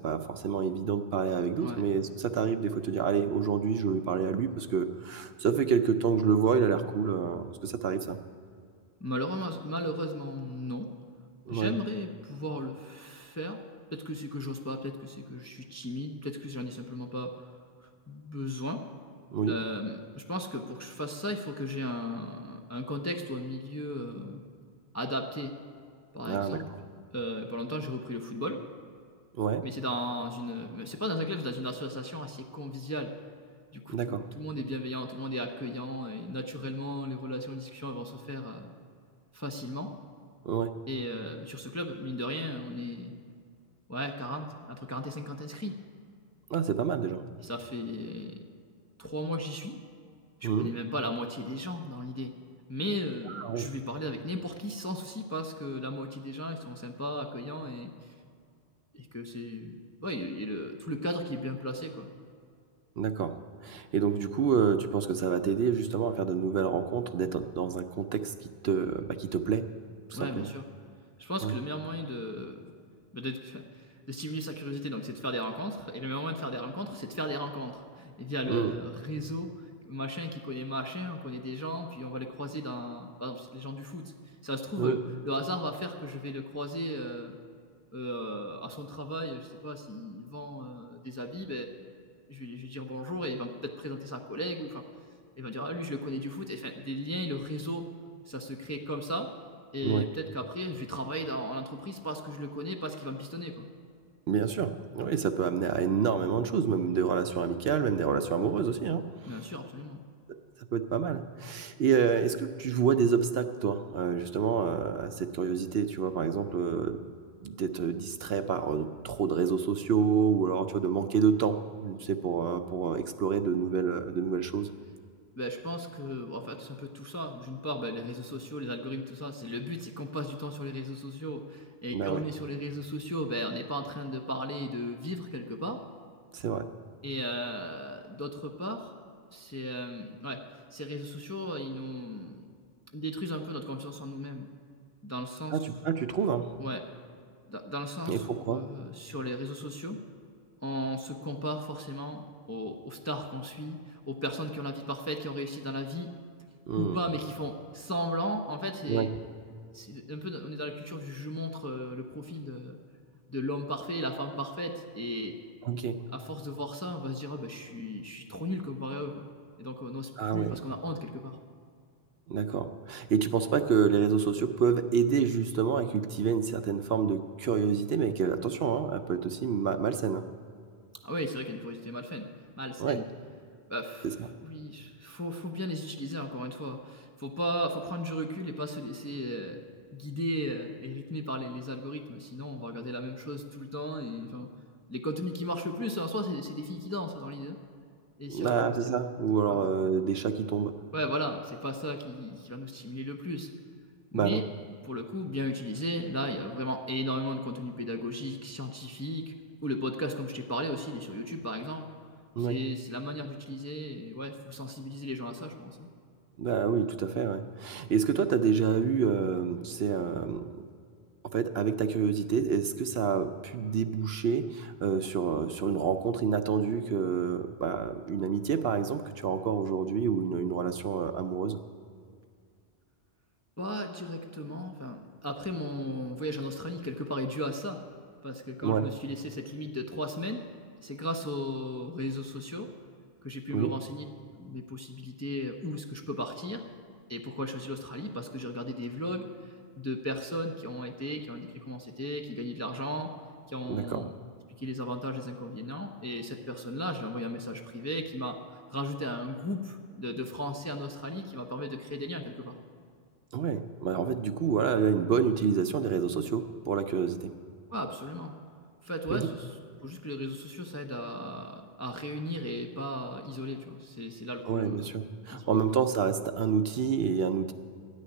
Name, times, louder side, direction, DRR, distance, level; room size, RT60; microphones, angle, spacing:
voice 1, 0.0-8.2 11.5-11.7 19.3-19.5 26.3-26.6 29.4-29.7 33.9-34.2 40.4-40.8 46.5-47.2 50.4-50.7 53.3-53.7 63.0-63.3 63.6-69.7 70.1-70.5 71.4-71.6 78.5-78.8 84.8-85.0 99.8-100.1 104.3-109.5 110.3-117.0 117.4-124.7 131.9-132.2 136.3-136.7 145.5-146.5 148.1-148.7 156.7-157.0 158.9-159.1 165.6-166.0 170.2-170.6 172.3-180.2 182.8-183.0 198.3-200.7 204.1-204.4 212.4-212.6 216.4-220.6 221.3-231.6 238.6-238.9 243.5-243.7 253.7-254.0 263.3-267.3 269.1-269.3 274.4-277.5, right 7 dB, 65° right, 9 dB, 0.8 m, -28 dB
voice 2, 9.0-10.9 11.5-13.6 13.9-17.5 17.8-18.8 19.5-24.4 24.9-25.5 26.1-26.6 27.1-28.6 29.6-33.1 33.7-38.7 39.3-39.9 40.9-43.1 43.9-45.7 47.4-48.4 49.0-49.8 50.4-52.3 52.7-58.1 58.9-62.1 70.1-70.6 71.2-72.7 73.1-84.1 84.4-85.0 85.2-87.4 87.9-91.7 92.3-94.8 95.4-97.8 98.3-99.3 99.7-103.7 109.2-110.0 125.4-135.8 137.0-138.9 139.3-140.4 140.7-142.5 142.9-144.5 145.0-145.6 146.6-146.8 147.5-150.0 150.6-156.1 156.8-159.1 159.7-162.8 163.3-165.3 166.1-169.3 169.6-171.4 181.0-182.3 182.6-183.1 183.7-184.1 184.4-189.6 189.9-194.5 194.9-197.6 198.2-198.7 199.5-199.7 200.9-203.5 204.1-204.4 204.8-209.3 209.6-211.9 212.4-215.9 233.6-237.8 238.2-240.4 240.8-242.7 243.2-244.0 244.4-246.7 247.1-253.1 253.5-254.1 254.6-262.6 267.7-268.4 268.8-269.5 269.8-274.8 275.3-275.7, left 1 dB, 20° left, 3 dB, 0.5 m, -36 dB
13.5 x 6.5 x 9.7 m, 2.2 s
omnidirectional pair, 1.2 m